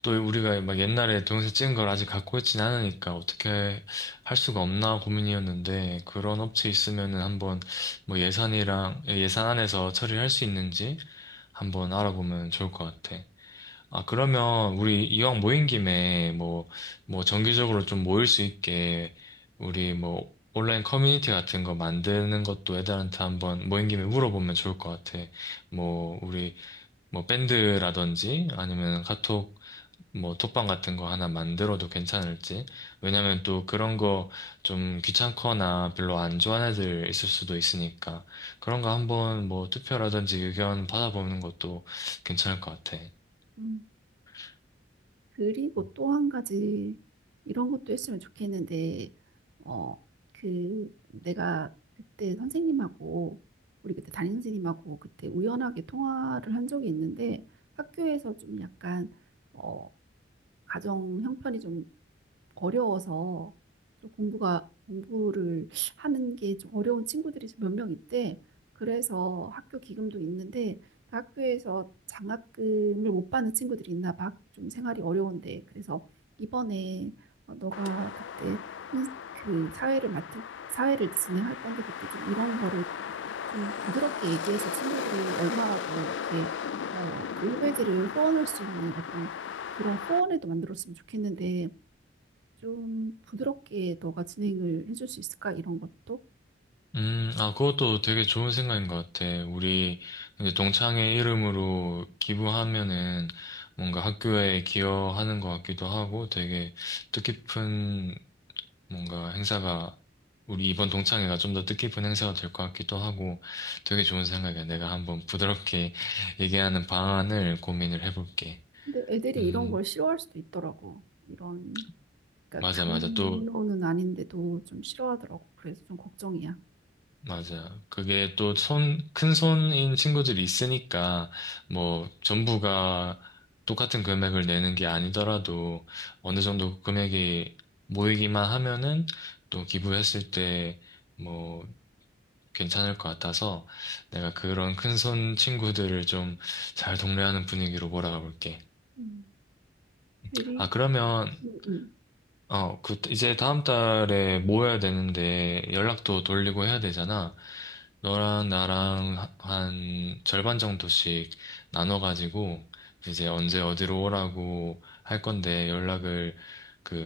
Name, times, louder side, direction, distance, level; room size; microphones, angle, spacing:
voice 1, 0.0-20.3 20.5-26.9 27.1-29.9 30.1-43.1 44.3-44.5 96.9-108.2 108.6-109.9 110.5-118.9 119.4-119.8 122.6-123.4 127.2-133.4 133.7-137.5 137.9-141.7 142.5-148.6 150.6-151.4 152.5-167.0, left 2 dB, 20° left, 0.5 m, -28 dB
voice 2, 45.4-47.0 47.5-49.1 49.7-50.0 50.4-50.9 51.2-51.7 52.2-53.4 53.8-57.4 57.8-59.1 59.5-59.9 60.7-61.9 62.6-63.5 64.2-68.4 68.8-70.8 71.1-74.3 74.6-76.0 76.4-77.1 77.5-78.6 78.9-80.4 80.7-82.9 83.5-86.5 86.9-89.3 89.8-91.7 92.6-96.2 118.9-121.8 122.5-126.6 149.0-149.3 150.3-150.6 151.4-151.9, right 4 dB, 75° right, 0.6 m, -31 dB
sound 1, 77.7-90.2, left 7 dB, 80° left, 0.4 m, -36 dB
15.0 x 5.2 x 3.9 m
head